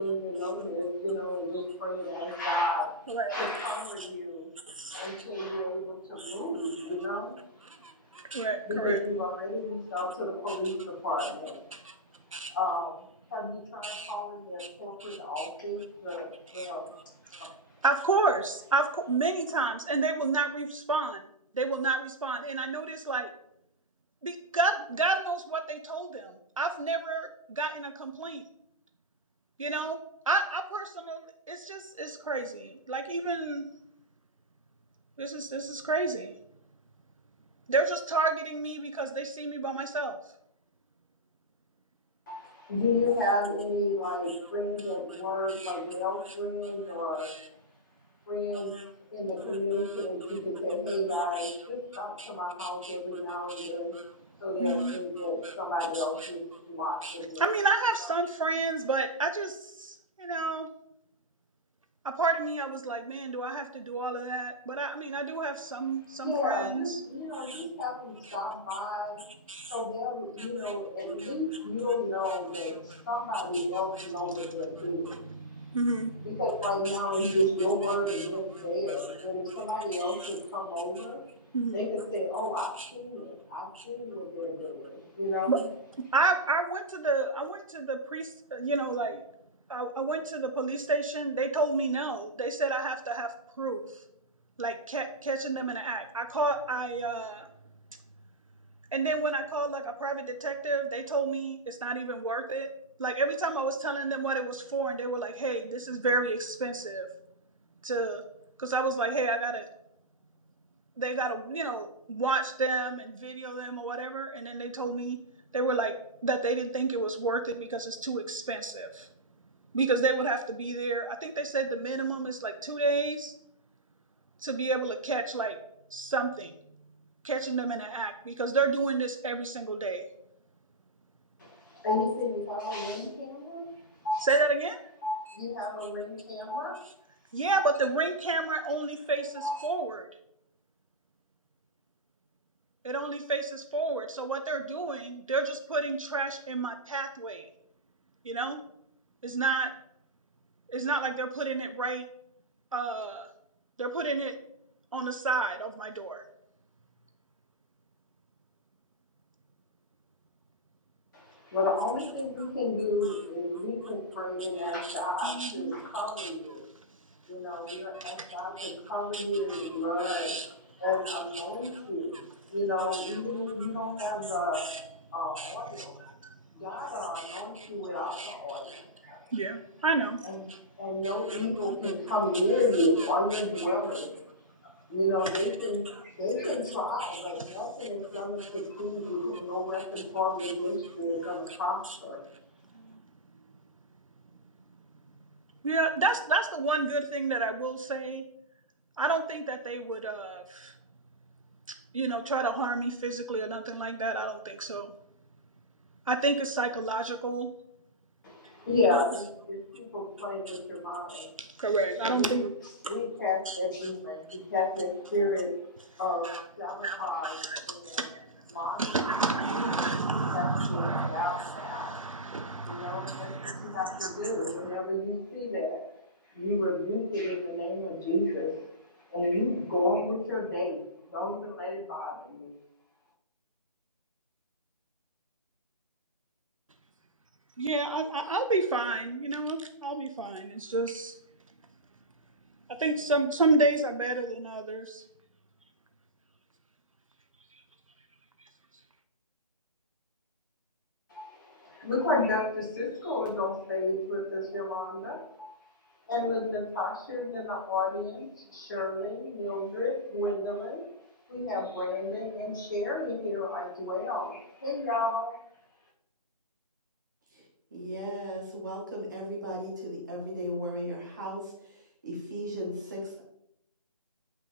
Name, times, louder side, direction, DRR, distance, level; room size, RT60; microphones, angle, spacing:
voice 1, 0.0-2.9 3.3-4.5 4.9-7.3 8.6-11.6 12.5-13.0 13.3-16.9 17.4-17.5 42.3-47.3 48.3-48.7 49.1-53.9 54.4-56.4 56.7-57.5 66.2-69.2 69.7-75.2 76.2-81.2 81.7-85.6 131.4-133.6 134.0-134.3 135.0-136.8 139.4-139.6 161.1-166.6 167.3-170.3 170.8-172.2 172.5-176.1 176.5-179.2 180.2-180.5 180.8-184.2 184.9-185.8 186.2-192.2 208.2-211.3 212.0-212.5 212.8-215.5 216.0-216.3 216.6-217.3 217.6-218.0 218.5-218.9 219.5-219.8 220.3-220.8 221.1-222.0 222.6-223.3 223.6-225.8 226.3-228.6 229.1-232.5 251.1-255.5 256.1-260.8 261.3-265.4, left 1 dB, 30° left, -6 dB, 3.1 m, -32 dB
voice 2, 4.7-5.1 6.2-6.4 7.7-9.0 10.5-10.6 11.2-11.3 11.7-12.0 12.3-12.5 13.8-14.1 14.6-14.7 15.0-15.5 16.5-16.7 17.3-17.5 17.8-21.2 21.5-23.3 24.2-28.4 29.6-30.0 30.3-33.7 35.2-36.3 37.7-40.2 45.5-45.7 46.3-46.4 47.2-47.5 48.7-48.8 49.8-50.4 50.9-51.0 51.3-51.6 52.2-52.3 52.6-53.2 53.5-54.0 54.6-55.0 55.4-55.5 55.9-56.3 57.0-60.7 62.2-67.0 67.3-67.6 68.3-68.4 69.5-69.8 70.4-70.7 71.2-71.3 72.3-73.0 73.5-73.6 74.0-74.1 74.3-76.4 76.9-77.4 78.1-78.3 79.5-79.6 80.2-80.3 81.5-81.9 82.8-82.9 83.7-83.8 85.5-85.6 86.1-89.2 89.7-93.3 93.6-93.8 94.6-97.5 98.9-102.7 103.0-107.1 107.8-108.2 108.6-109.7 111.0-115.2 115.5-116.0 116.2-119.1 119.7-123.3 124.4-125.6 125.9-126.5 127.2-130.0 134.2-134.8 137.3-140.1 142.8-147.5 148.2-148.6 149.2-149.7 150.7-152.0 152.7-153.3 153.8-154.3 154.9-156.2 162.4-162.5 163.0-163.1 164.6-165.9 166.2-166.3 167.5-168.1 168.6-168.7 169.1-169.2 169.5-169.7 170.0-170.5 171.1-171.4 171.7-171.8 172.8-173.2 174.0-174.1 174.5-174.8 175.4-175.9 177.1-177.7 178.1-178.8 179.3-180.2 180.5-180.6 181.0-181.4 181.8-181.9 183.3-183.4 183.9-184.0 185.3-185.5 185.9-186.0 187.0-187.6 188.4-188.5 189.8-189.9 190.4-190.5 191.5-191.6 191.8-192.0 192.7-192.9 195.6-198.2 199.0-200.7 201.9-204.9 206.1-207.5 208.9-209.1 211.1-212.5 212.8-212.9 213.5-213.9 216.2-216.4 216.8-218.3 218.8-224.8 237.6-241.1 242.8-245.0, right 3 dB, 55° right, 8 dB, 0.8 m, -31 dB
voice 3, 267.7-273.2, equal, 30° right, -2 dB, 1.7 m, -36 dB
9.4 x 5.9 x 3.5 m, 0.74 s
figure-of-eight pair, 170°, 20 cm